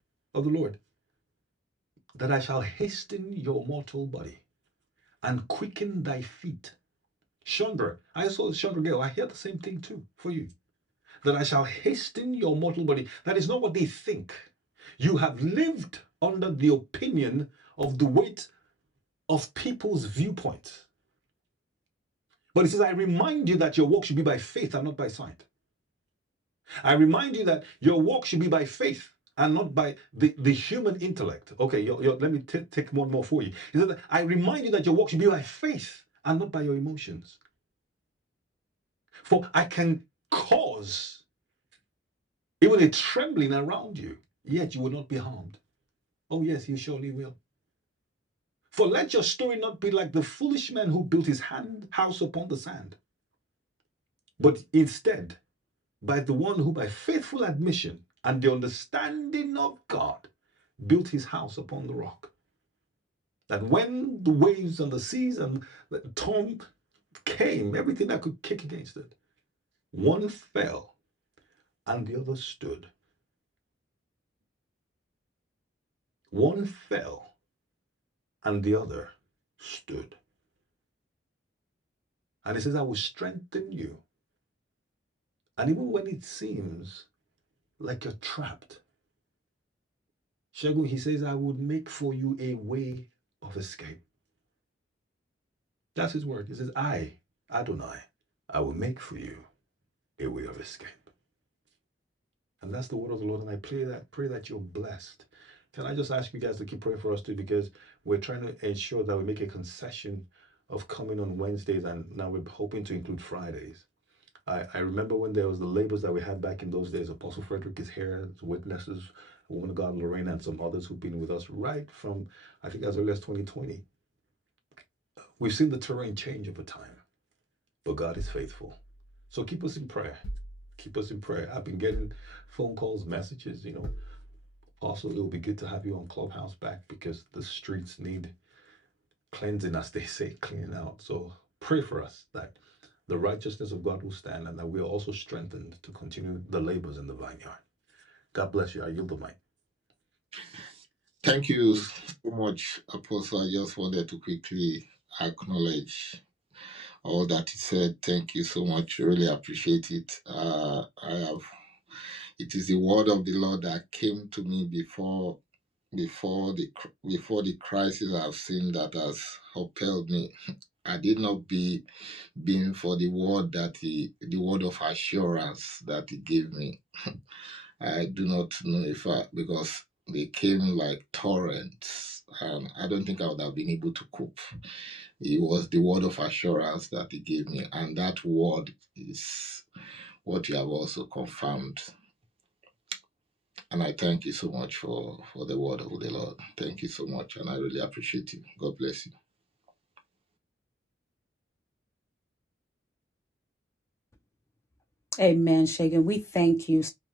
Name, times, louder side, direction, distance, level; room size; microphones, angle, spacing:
voice 1, 0.3-0.7 2.2-4.4 5.2-6.6 7.5-10.5 11.1-14.4 14.8-17.4 17.8-18.5 19.3-20.8 22.5-25.3 26.7-29.1 29.4-37.2 39.2-40.0 40.3-41.2 42.6-44.1 44.4-45.5 46.3-47.3 48.7-52.9 54.4-55.3 56.0-58.0 58.2-60.2 60.8-62.1 63.5-66.7 67.3-69.1 69.9-70.9 71.9-72.9 76.3-77.3 78.4-79.1 79.6-80.0 82.4-84.0 85.6-87.0 87.8-88.5 90.5-93.0 93.4-93.9 96.0-97.1 97.5-98.0 98.5-99.4 100.2-100.9 102.6-105.1 105.7-107.7 108.1-110.2 110.7-113.7 114.5-123.8 125.2-126.9 127.9-128.7 129.3-130.2 130.8-133.9 134.8-136.8 137.0-138.3 139.3-141.3 141.6-142.5 143.1-145.7 146.0-147.6 148.3-149.3 151.7-151.9, right 2 dB, 75° right, 0.9 m, -29 dB
sound 1, 128.2-129.6 130.2-131.1 131.9-132.8 133.8-134.6, right 1 dB, 90° left, 0.5 m, -40 dB
voice 2, 150.3-150.8 151.2-154.8 155.1-156.2 156.5-165.3 165.9-170.5 170.8-179.8 180.1-188.7 189.0-191.9 192.9-193.0 193.7-199.1, right 1 dB, 35° right, 0.5 m, -30 dB
voice 3, 205.1-206.9, right 1 dB, 15° left, 0.4 m, -23 dB
3.0 x 2.2 x 2.5 m
head